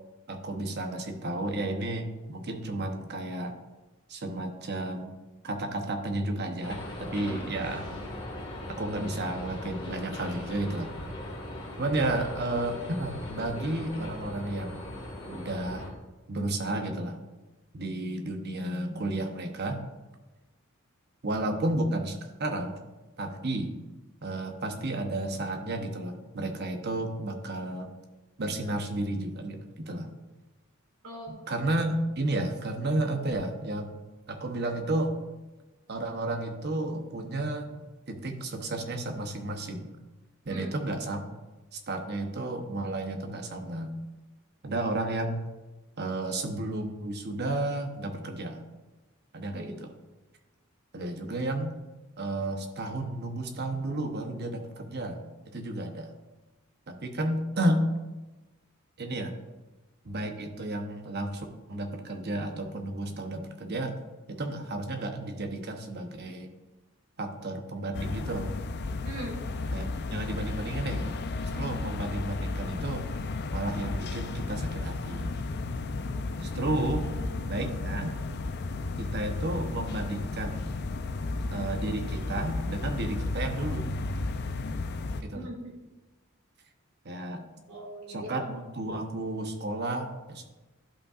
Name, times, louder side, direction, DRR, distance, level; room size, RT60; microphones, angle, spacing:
voice 1, 0.3-3.5 4.1-5.1 5.4-7.8 8.7-10.9 11.8-14.9 15.3-15.9 16.3-17.2 17.7-19.8 21.2-22.8 23.2-23.7 24.2-27.9 28.4-30.1 31.5-33.9 34.3-35.2 35.9-37.8 38.1-39.9 40.4-41.3 41.7-44.0 44.6-45.4 46.0-48.6 49.3-49.9 50.9-51.7 52.2-56.1 56.9-57.8 59.0-59.3 60.0-63.9 64.3-66.5 67.2-68.5 69.7-73.0 73.5-75.3 76.4-77.0 77.5-78.2 79.0-80.7 81.5-84.0 85.2-85.5 87.0-87.4 88.1-90.4, right 1 dB, 50° right, 4 dB, 0.9 m, -32 dB
sound 1, 6.6-15.9, left 1 dB, 25° left, 1.7 m, -39 dB
voice 2, 7.2-7.5 31.0-31.4 33.2-33.3 40.5-40.8 49.5-49.8 69.0-69.4 77.0-77.7 85.3-85.7 87.7-88.3, right 1 dB, 80° right, -2 dB, 2.1 m, -41 dB
sound 2, 67.9-85.2, left 3 dB, 55° left, 0.5 m, -33 dB
11.5 x 5.5 x 2.4 m, 1.1 s
head